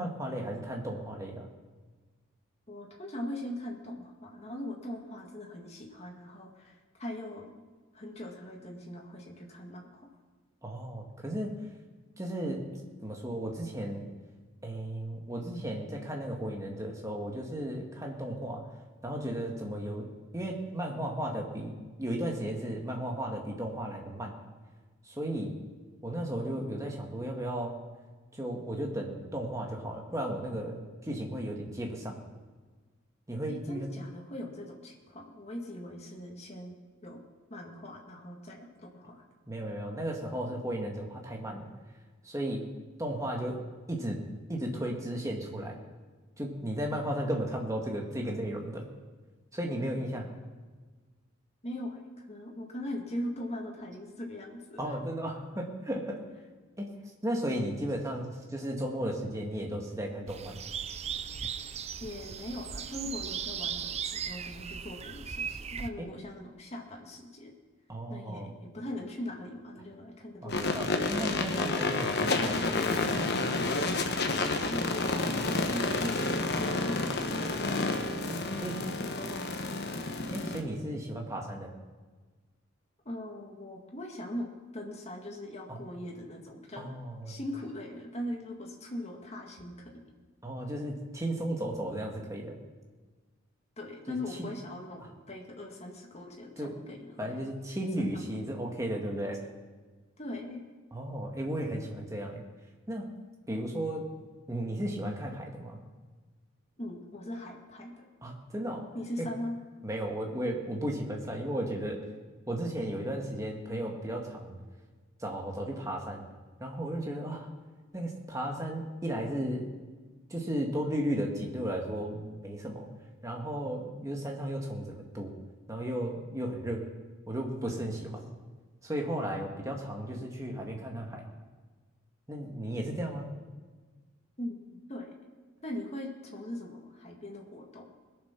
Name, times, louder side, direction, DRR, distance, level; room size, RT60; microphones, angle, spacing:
voice 1, 0.0-1.5 10.6-11.5 12.2-12.7 13.0-14.0 14.6-18.6 19.0-20.1 20.3-24.3 25.1-25.5 26.0-27.8 28.3-32.2 33.3-33.9 39.5-41.7 42.2-42.6 43.0-43.6 43.9-44.2 44.5-45.8 46.4-48.8 49.5-50.3 54.8-56.2 56.8-56.9 57.2-60.6 66.0-66.1 67.9-68.5 70.4-73.5 78.3-78.8 80.3-81.7 85.7-85.8 86.8-87.3 90.4-92.6 94.1-94.5 96.6-96.8 97.2-99.4 100.9-102.4 102.9-103.1 103.5-104.1 104.5-105.8 108.2-108.9 109.2-109.3 109.8-112.0 112.5-114.5 115.2-116.2 116.6-117.5 117.9-119.7 120.3-122.9 123.2-125.3 125.7-126.8 127.3-128.3 128.8-131.2 132.3-133.3, right 1 dB, 15° right, 1 dB, 1.6 m, -35 dB
voice 2, 2.7-7.5 7.9-10.1 33.5-37.2 37.5-39.2 51.6-55.0 62.0-67.5 68.1-71.0 74.7-77.9 78.8-79.8 83.1-86.9 87.3-89.9 93.8-97.4 98.0-98.2 98.5-98.6 100.2-100.6 106.8-108.1 108.9-109.6 134.4-135.2 135.6-137.9, left 1 dB, 30° left, 0 dB, 1.9 m, -41 dB
Birdsounds and bumblebee, 60.3-65.9, right 7 dB, 30° right, 0.4 m, -37 dB
sound 1, 70.5-80.6, left 3 dB, 55° left, 1.1 m, -30 dB
20.0 x 7.1 x 5.9 m, 1.4 s
head